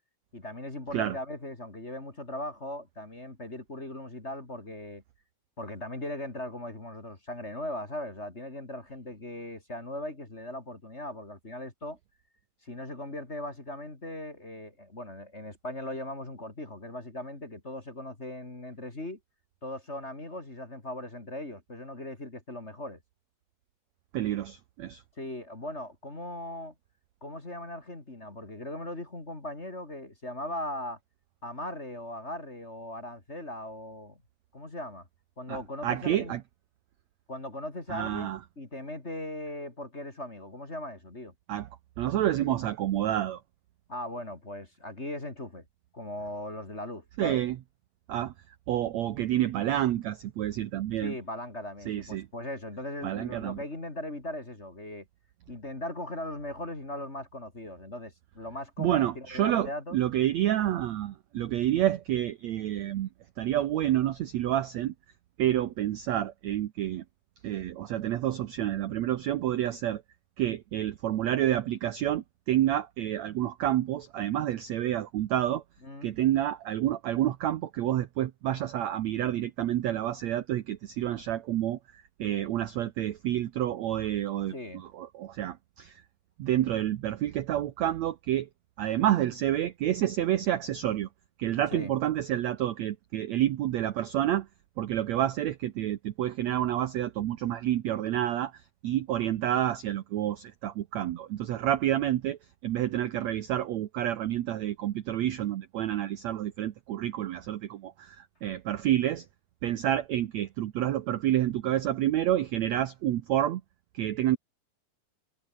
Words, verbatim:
Y también es importante claro. a veces, aunque lleve mucho trabajo, también pedir currículums y tal, porque, porque también tiene que entrar, como decimos nosotros, sangre nueva, ¿sabes? O sea, tiene que entrar gente que sea nueva y que se le dé la oportunidad, porque al final esto, si no se convierte básicamente, eh, bueno, en España lo llamamos un cortijo, que es básicamente que todos se conocen entre sí, todos son amigos y se hacen favores entre ellos, pero eso no quiere decir que estén los mejores. Peligroso, eso. Sí, bueno, ¿cómo, cómo se llama en Argentina? Porque creo que me lo dijo un compañero que se llamaba amarre o agarre o arancela o... ¿Cómo se llama? Cuando ¿A, conoces ¿a qué? A alguien, cuando conoces a alguien ah. y te mete porque eres su amigo. ¿Cómo se llama eso, tío? A, nosotros decimos acomodado. Ah, bueno, pues aquí es enchufe, como los de la luz. Sí. Ah, o, o que tiene palanca, se puede decir también. Sí, palanca también. Sí, pues, sí. pues eso, entonces lo, lo que hay que intentar evitar es eso, que intentar coger a los mejores y no a los más conocidos. Entonces, lo más bueno, yo lo, lo que diría, lo que diría es que eh, estaría bueno, no sé si lo hacen, pero pensar en que, eh, o sea, tenés dos opciones. La primera opción podría ser que el formulario de aplicación tenga eh, algunos campos, además del C V adjuntado, mm. que tenga algunos, algunos campos que vos después vayas a, a migrar directamente a la base de datos y que te sirvan ya como eh, una suerte de filtro o de, o, de sí. o, o sea, dentro del perfil que estás buscando, que además del C V, que ese C V sea accesorio, que el dato sí. importante sea el dato, que, que el input de la persona, porque lo que va a hacer es que te, te puede generar una base de datos mucho más limpia, ordenada y orientada hacia lo que vos estás buscando. Entonces, rápidamente, en vez de tener que revisar o buscar herramientas de Computer Vision donde pueden analizar los diferentes currículos y hacerte como eh, perfiles, pensar en que estructurás los perfiles en tu cabeza primero y generás un form que tengan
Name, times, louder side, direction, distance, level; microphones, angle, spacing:
voice 1, 0.3-5.0 5.6-12.0 12.6-19.2 19.6-23.0 25.2-26.7 27.2-31.0 31.4-34.2 34.5-35.1 35.4-36.4 37.3-41.3 43.9-45.6 45.9-47.4 51.0-55.0 55.5-60.0 75.8-76.1 84.5-84.8 91.7-91.9, left 1 dB, 20° left, 2.8 m, -39 dB
voice 2, 24.1-25.0 35.5-36.4 37.9-38.4 41.5-41.7 42.0-43.4 47.2-47.6 48.1-48.3 48.7-51.1 51.8-52.3 53.0-53.6 58.8-63.1 63.4-64.9 65.4-67.0 67.4-70.0 70.4-75.6 76.0-86.0 86.4-88.5 88.8-91.1 91.4-94.5 94.8-109.2 109.6-113.6 113.9-114.4, right 12 dB, 70° right, 1.7 m, -29 dB
omnidirectional pair, 4.3 m